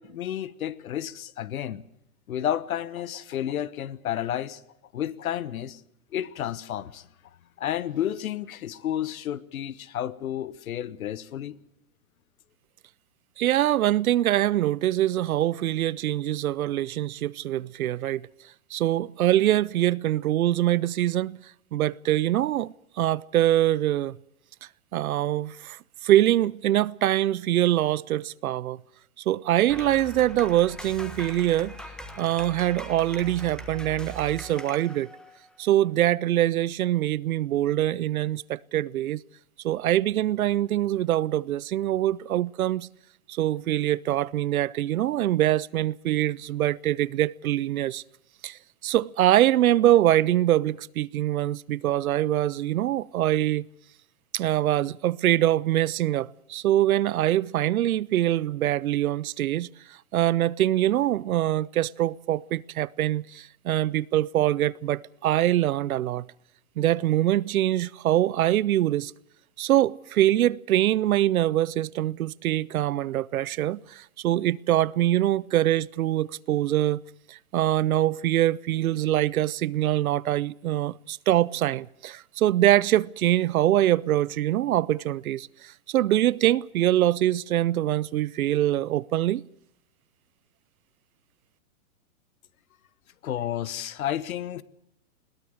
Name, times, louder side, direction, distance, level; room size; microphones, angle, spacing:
voice 1, 0.0-1.8 2.3-4.6 4.9-5.8 6.1-7.1 7.6-11.5 93.2-94.6, left 11 dB, 75° left, 1.3 m, -31 dB
voice 2, 13.4-18.3 18.7-21.4 21.7-24.2 24.9-28.8 29.3-31.8 32.2-35.1 35.6-39.2 39.6-42.9 43.3-48.0 48.4-53.7 54.3-66.3 66.8-69.1 69.6-77.0 77.3-89.4, right 13 dB, 75° right, 0.7 m, -24 dB
sound 1, 29.7-35.6, right 1 dB, ahead, 1.3 m, -41 dB
21.5 x 17.5 x 7.9 m
hypercardioid pair, 150°, 43 cm